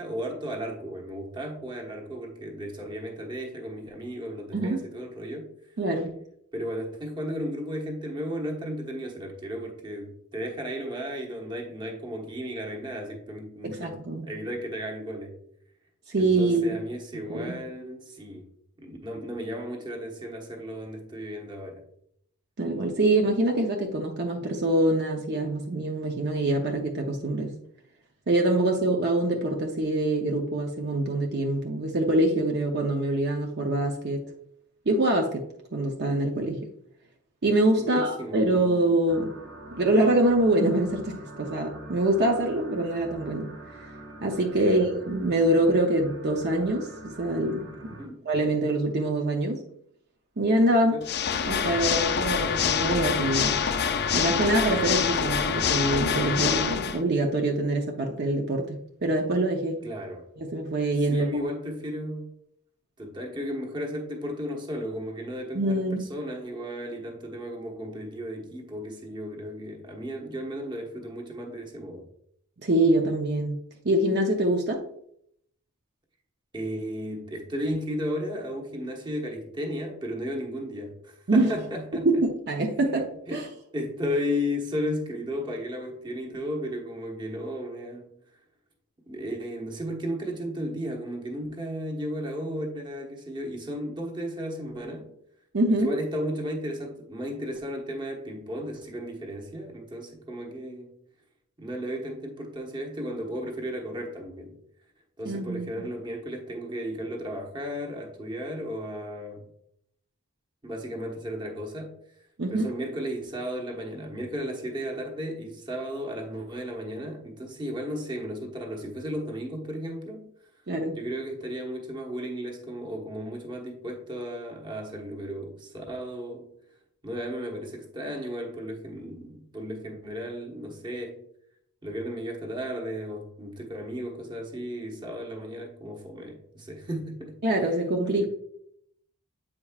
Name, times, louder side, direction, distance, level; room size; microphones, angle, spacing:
voice 1, 0.0-5.5 6.5-14.0 14.3-15.4 16.2-18.5 18.8-21.8 37.8-38.6 44.6-44.9 47.8-48.2 50.9-51.0 59.8-60.3 61.1-62.3 63.0-72.0 76.5-82.1 82.8-82.9 83.3-88.2 89.1-95.1 95.8-100.9 101.6-104.6 105.2-109.5 110.6-111.9 112.5-120.3 120.9-126.5 127.0-131.2 131.8-137.4 138.2-138.3, equal, 20° right, 1.2 m, -34 dB
voice 2, 4.5-4.8 5.8-6.1 13.6-14.3 16.1-16.8 17.3-17.5 22.6-27.5 28.3-34.2 34.9-35.5 35.7-36.7 37.4-39.3 39.7-43.5 44.2-47.7 48.2-49.6 50.4-51.0 51.4-53.6 54.1-59.8 60.4-61.4 65.5-66.1 72.6-74.8 81.3-81.5 82.0-83.4 95.5-95.9 105.3-105.7 112.4-112.7 120.7-120.9 137.4-138.3, right 1 dB, 50° right, 0.7 m, -25 dB
sound 1, 39.1-48.1, right 1 dB, 80° right, 2.2 m, -45 dB
Water / Mechanisms, 51.0-57.0, left 7 dB, 50° left, 0.5 m, -26 dB
8.2 x 5.1 x 2.4 m
head